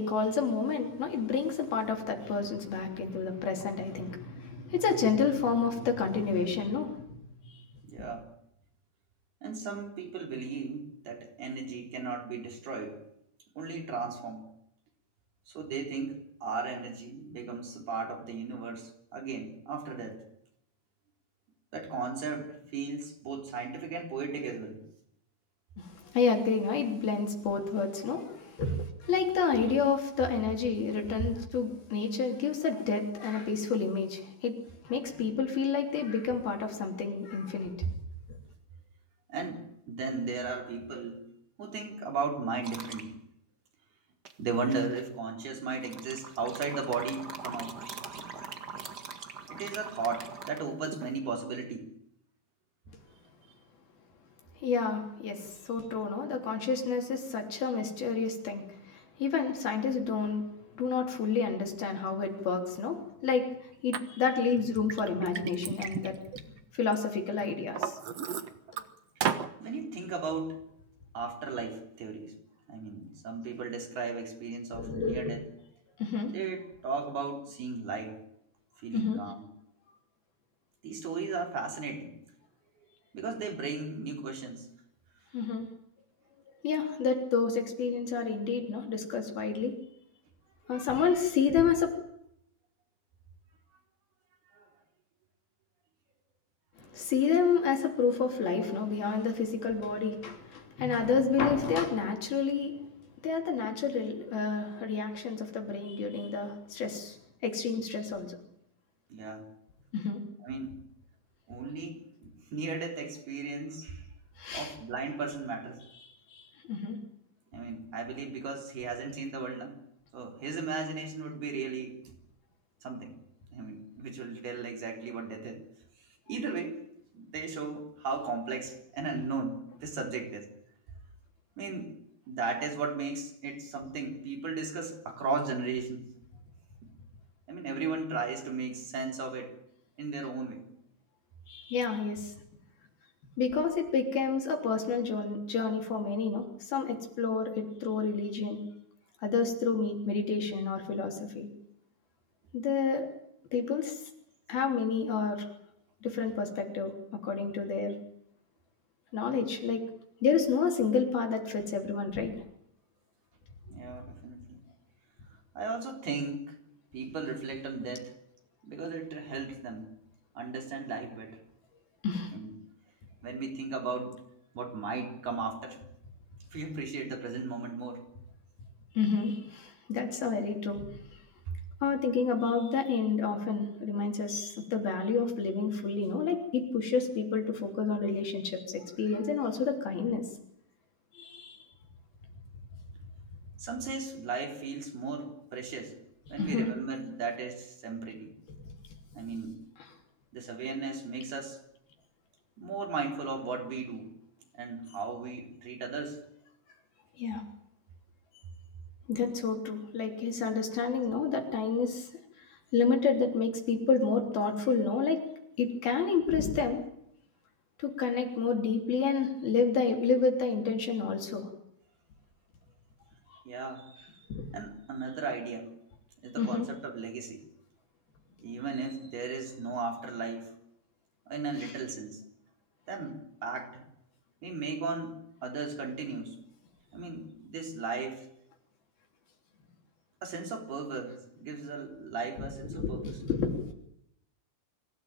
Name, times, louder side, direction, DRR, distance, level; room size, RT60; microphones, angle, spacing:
voice 1, 0.0-7.6 8.0-8.1 25.8-34.6 34.9-37.7 54.6-60.4 60.7-66.5 66.7-68.0 74.7-75.2 76.0-76.3 78.9-79.2 85.3-85.7 86.6-89.7 90.7-91.9 96.8-102.8 103.2-107.2 107.4-108.4 109.9-110.2 114.4-114.7 116.3-117.0 141.5-142.3 143.4-148.6 149.2-151.5 152.5-153.1 153.5-154.0 154.5-155.5 156.0-156.9 157.2-157.9 159.1-159.8 160.2-162.3 172.0-172.3 179.0-181.0 181.8-190.2 191.2-191.6 196.4-196.7 198.7-198.8 207.2-207.4 209.1-212.1 212.7-215.2 215.6-216.8 217.8-221.5 224.3-224.5 226.4-226.7 231.6-231.7 242.7-243.7, left 5 dB, 70° left, 3 dB, 5.1 m, -30 dB
voice 2, 7.8-8.3 9.4-13.0 13.6-14.4 15.5-20.2 21.7-24.8 37.8-37.9 39.3-41.2 41.6-43.2 44.4-47.8 49.4-51.9 68.3-68.4 69.6-70.7 71.1-72.4 72.7-75.4 76.2-78.2 78.8-79.5 80.8-82.2 83.1-84.7 94.5-94.7 109.1-109.5 110.4-110.9 111.5-114.1 114.5-115.8 117.5-119.8 120.1-122.1 122.8-123.2 123.5-125.6 126.3-126.9 127.1-130.5 131.6-132.0 132.3-136.1 137.5-139.6 140.0-140.6 163.7-164.6 165.6-166.6 166.9-168.2 168.6-169.9 170.4-171.4 172.3-172.6 173.2-174.2 174.5-175.8 176.5-178.0 181.5-181.6 193.6-196.0 196.3-198.3 199.2-199.6 200.3-201.6 202.6-204.1 204.6-206.2 223.5-224.3 224.5-225.7 226.2-227.5 228.4-230.5 231.3-232.2 232.9-233.9 234.4-236.4 236.9-238.3 240.2-243.2, right 4 dB, 80° right, 3 dB, 5.9 m, -36 dB
sound 1, 42.6-43.1 44.2-45.0 45.8-51.1, right 5 dB, 40° right, 1.5 m, -43 dB
Liquid, 63.9-64.0 64.6-67.0 67.4-68.8 69.2-69.5, right 8 dB, 55° right, 1.9 m, -34 dB
25.0 x 17.0 x 9.2 m, 0.75 s
omnidirectional pair, 4.4 m